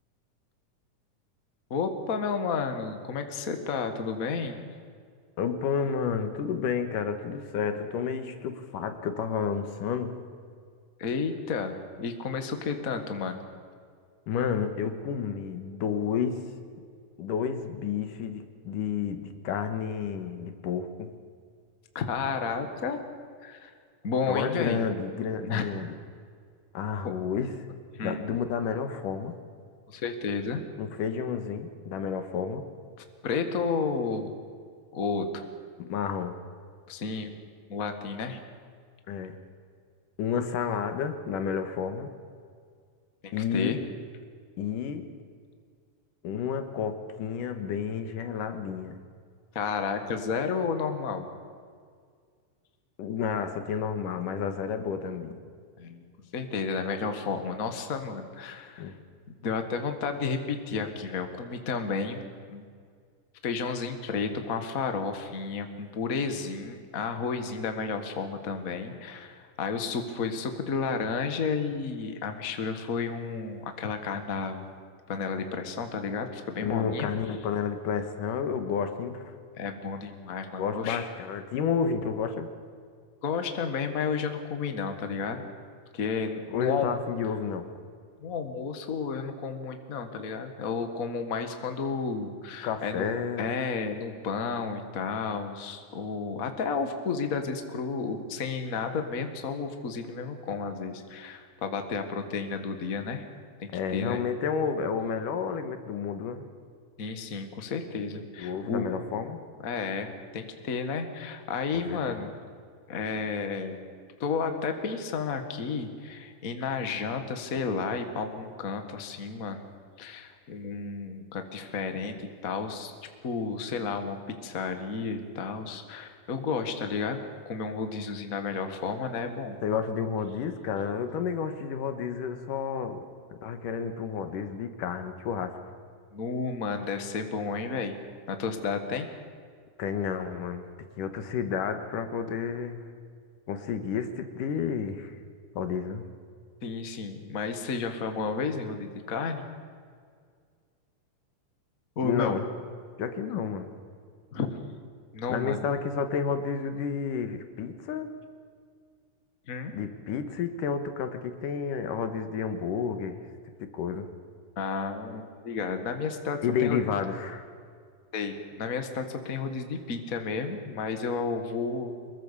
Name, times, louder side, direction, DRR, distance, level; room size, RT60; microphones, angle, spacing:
voice 1, 1.7-4.6 11.0-13.4 21.9-23.0 23.4-23.7 24.0-24.8 25.4-25.7 27.0-27.1 27.9-28.2 29.9-30.6 33.2-34.3 34.9-35.4 36.9-37.3 37.7-38.4 43.2-43.8 49.5-51.2 55.8-56.0 56.3-58.9 59.3-62.2 62.5-62.6 63.4-74.7 75.1-77.1 79.6-81.0 83.2-85.5 85.9-87.0 88.2-93.1 93.4-103.2 103.6-104.2 107.0-108.8 109.6-112.3 112.9-113.8 114.2-119.7 120.0-122.9 123.2-129.6 136.1-137.9 138.3-139.1 146.6-149.5 151.9-152.4 154.3-154.6 155.1-155.6 159.5-159.8 164.5-166.8 168.1-171.9, left 5 dB, 35° left, 7 dB, 1.5 m, -32 dB
voice 2, 5.4-10.2 14.3-16.4 17.2-21.1 24.3-25.9 26.7-27.5 28.0-29.4 30.8-32.6 35.8-36.4 39.1-39.4 40.2-42.1 43.3-43.9 44.6-45.1 46.2-49.0 53.0-55.4 58.8-59.0 76.6-79.3 80.6-82.5 86.5-87.7 92.6-93.5 103.7-106.5 108.4-109.4 111.7-112.2 129.6-133.0 133.4-135.6 139.8-140.7 141.0-142.8 143.5-145.2 145.6-146.1 152.0-152.4 153.0-153.7 155.3-158.1 159.7-163.2 163.7-164.1 166.4-167.4, left 7 dB, 85° left, 8 dB, 3.0 m, -31 dB
24.5 x 21.0 x 6.9 m, 2.1 s
omnidirectional pair, 3.7 m